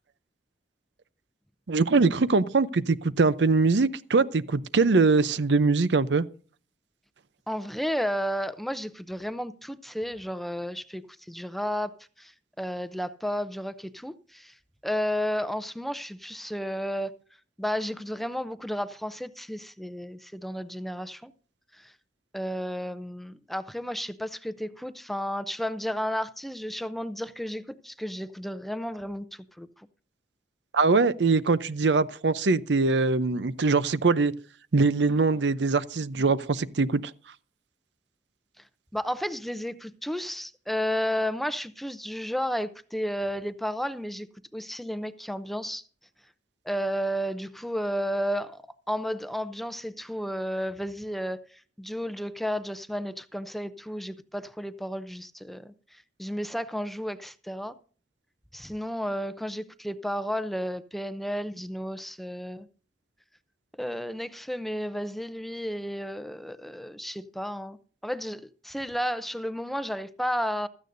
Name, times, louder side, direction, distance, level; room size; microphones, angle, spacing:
voice 1, 1.7-6.3 30.7-34.3 34.7-37.0, right 4 dB, 75° right, 0.6 m, -22 dB
voice 2, 7.5-12.3 12.6-14.5 14.8-17.1 17.6-21.3 21.8-21.9 22.3-29.7 38.9-44.3 44.5-45.8 46.7-48.6 48.9-51.4 51.8-55.7 56.2-57.7 58.5-62.7 63.8-67.8 68.0-70.7, equal, ahead, 0.5 m, -32 dB
16.0 x 13.5 x 2.6 m
head